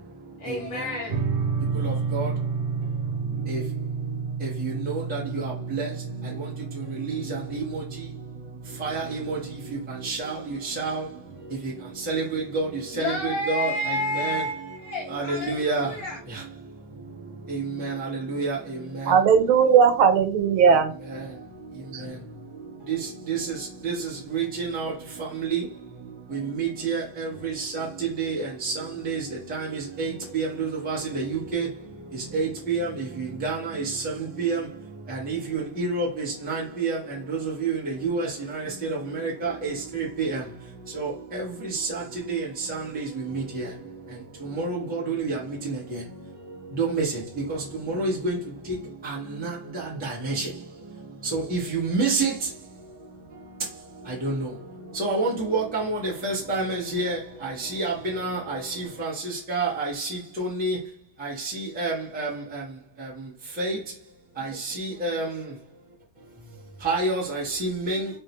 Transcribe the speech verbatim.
Amen. People of God, if if you know that you are blessed, I want you to release an emoji, fire emoji. If you can shout, you shout. If you can celebrate God, you celebrate God. Amen. Hallelujah. Yeah. Amen. Hallelujah. Amen. Hallelujah. Hallelujah. Amen. Amen. This this is this is Reaching Out family. We meet here every Saturday and Sundays. The time is eight p m Those of us in the U K, it's eight p m If you're in Ghana, it's seven p m And if you're in Europe, it's nine p m And those of you in the U S, United States of America, it's three p m So every Saturday and Sundays we meet here. And tomorrow, God willing, we are meeting again. Don't miss it, because tomorrow is going to take another dimension. So if you miss it, I don't know. So I want to welcome all the first timers here. I see Abina, I see Francisca, I see Tony, I see um, um, um, um, Faith, I see um, Pius, I see Ming,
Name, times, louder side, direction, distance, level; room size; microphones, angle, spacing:
voice 1, 0.4-1.2 12.9-16.2, left 1 dB, 70° left, 0.9 m, -30 dB
G full up, 1.1-10.1, right 5 dB, 70° right, 1.0 m, -31 dB
voice 2, 1.8-2.3 3.5-3.6 4.6-5.9 7.1-7.2 7.5-7.6 8.8-9.4 10.0-11.0 12.1-12.7 13.0-13.7 14.1-14.4 15.1-15.9 17.5-18.6 22.9-23.0 23.3-23.4 23.8-23.9 24.3-24.9 25.4-25.6 26.3-27.9 28.2-28.7 29.0-29.2 29.5-31.7 32.3-32.9 33.2-33.8 34.4-34.6 35.3-37.0 37.3-38.3 38.5-38.7 39.1-40.4 41.0-41.4 41.9-42.0 42.3-42.4 42.7-43.1 43.3-43.6 44.5-45.4 45.6-45.7 46.8-47.1 47.5-48.4 49.0-49.5 50.0-50.4 51.3-52.3 54.2-54.4 55.0-59.1 59.5-60.1 60.4-60.8 61.2-61.3 61.8-62.3 63.6-63.8 64.8-65.2 66.8-68.1, right 3 dB, 15° right, 0.3 m, -28 dB
voice 3, 19.1-20.9 21.9-22.1, right 7 dB, 90° right, 1.4 m, -18 dB
3.6 x 2.2 x 2.9 m
omnidirectional pair, 2.2 m